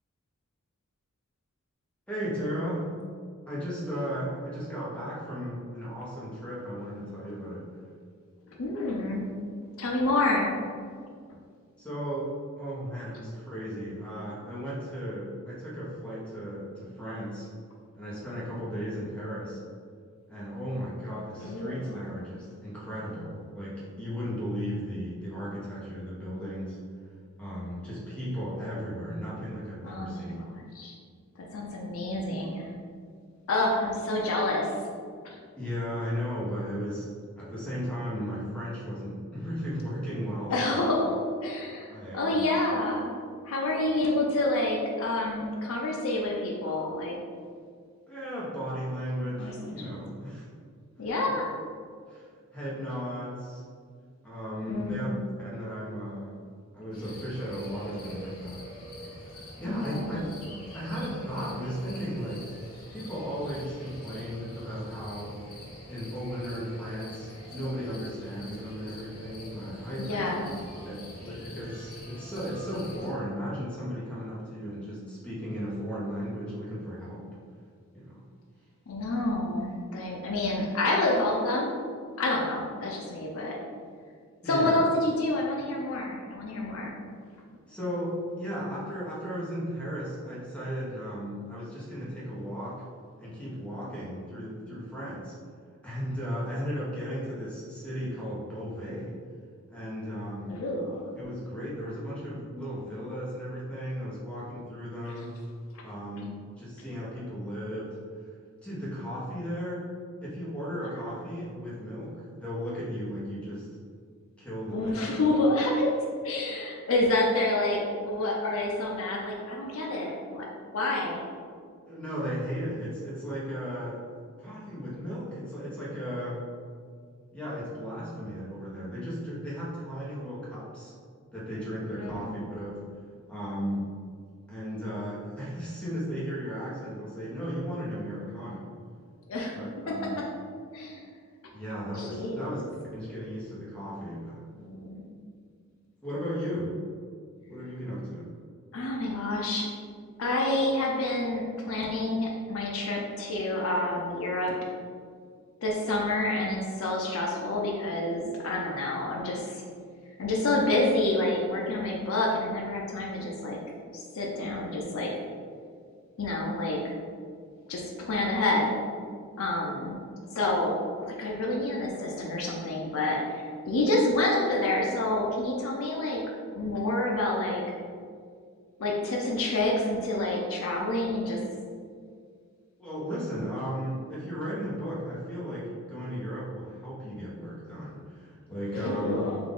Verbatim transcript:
Hey Tara, I just uh I just got back from an awesome trip. I wanted to tell you about it. Hmm. Tell me more. So, oh man, it was crazy. Uh I went to I took a flight to to France and I spent a couple days in Paris. And oh my God, the streets there are Ooh. just incredible. Like you wouldn't believe the the architecture, the buildings, um just people everywhere, nothing like I've ever Oh my seen. gosh. That sounds amazing. Oh, I'm so jealous. Yeah, I know, but it was at the same time my French wasn't really working well, so Oh, I oh uh yeah. How are you able to like um conversate with people? Like, yeah, body what language, you know, essentials? Yeah. head nods. Um they Mm. understand that I'm uh I was a fish out of water with it, but yeah, I I I had a thought. I was thinking like people always complain about how in over there in France nobody understands them and everything, but I I just Yeah. love it like because it's so it's so foreign. Imagine somebody coming up to you and just speaking in a foreign language looking for help, you know. I know. I, I mean, I would help them. I don't know. That's just me, but so what else Yeah. did you do? I want to hear more. I want to hear more. So yeah, after after I was in Paris, I decided um, I was just gonna take a walk and keep walking through through France, and uh, I ended up getting to this city called Beauvais, and um, Ooh. it was great. There was a bunch of little villas and everything. I was walking through them, um, just seeing how people lived. Dude, the coffee there, if you order a coffee with milk, they'll look at you like you just killed a baby. What? Is that they're like, what are they so mad? Like, I don't get it. What? Why? No, they hate it. It's it's like uh coffee with milk. It's like it's like uh yeah, it's blasphemy over there. They just dr- they have tiny little cups that they drink their Mm. coffee out of. Um and uh as soon as they hear your accent, they'll say, "No, you want an Americano." But um yeah, that was that was Jeez. strange getting used to the coffee, but Mm. what about you? What have you been up to? Oh my gosh. I have been planning my trip to um, Europe this summer, and it's so stressful because I don't know. I'm just I'm just so busy like working on my book, and I never have time to just like sit down and just like, you know, like just plan ahead. Um, so like I really need an assistant or something, but you just went over there, so can you tell me like more about like like tips and tricks into like traveling and just Well, listen, um, if you're writing a book, I feel like going to Europe will help you get work done. Like, um, ooh.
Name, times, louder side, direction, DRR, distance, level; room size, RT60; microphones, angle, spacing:
voice 1, 2.1-3.0 3.5-7.7 11.8-17.5 17.9-19.6 20.3-26.8 27.4-30.4 35.6-37.1 37.4-40.9 41.9-42.5 48.1-50.5 52.1-52.2 52.5-53.6 54.2-55.1 55.5-56.4 56.7-58.6 59.6-60.2 60.7-62.5 62.9-65.4 65.9-70.4 70.8-77.3 77.9-78.2 84.4-84.8 87.7-92.8 93.2-95.3 95.8-99.1 99.7-100.6 101.2-105.3 105.8-108.0 108.6-109.9 110.2-113.7 114.4-115.1 121.9-124.0 124.4-126.4 127.3-130.9 131.3-132.8 133.3-133.9 134.5-138.7 139.5-140.2 141.5-142.6 142.9-144.4 146.0-146.7 147.5-148.3 182.8-189.1, equal, 5° left, -8 dB, 0.9 m, -35 dB
voice 2, 8.6-9.2 9.8-10.5 21.4-22.0 29.8-30.9 31.4-32.7 33.5-34.7 35.2-35.4 40.5-41.1 41.4-43.1 43.4-47.2 49.4-50.0 51.0-51.5 54.7-55.2 59.6-60.2 70.0-70.5 78.9-81.7 82.2-83.6 84.5-87.0 100.5-101.0 105.7-105.8 110.8-111.0 114.7-115.9 116.2-120.5 120.7-121.2 132.0-132.4 139.3-139.6 139.9-140.3 140.7-141.0 142.0-142.7 144.5-145.0 148.7-149.7 150.2-154.5 155.6-159.6 160.2-163.6 163.9-165.1 166.2-166.9 167.7-168.8 169.4-170.0 170.3-176.2 176.5-177.6 178.8-181.4 188.7-189.4, left 2 dB, 65° left, -1 dB, 0.5 m, -28 dB
sound 1, 56.9-73.1, equal, 85° left, 0.9 m, -45 dB
3.8 x 2.4 x 3.6 m, 2.1 s
head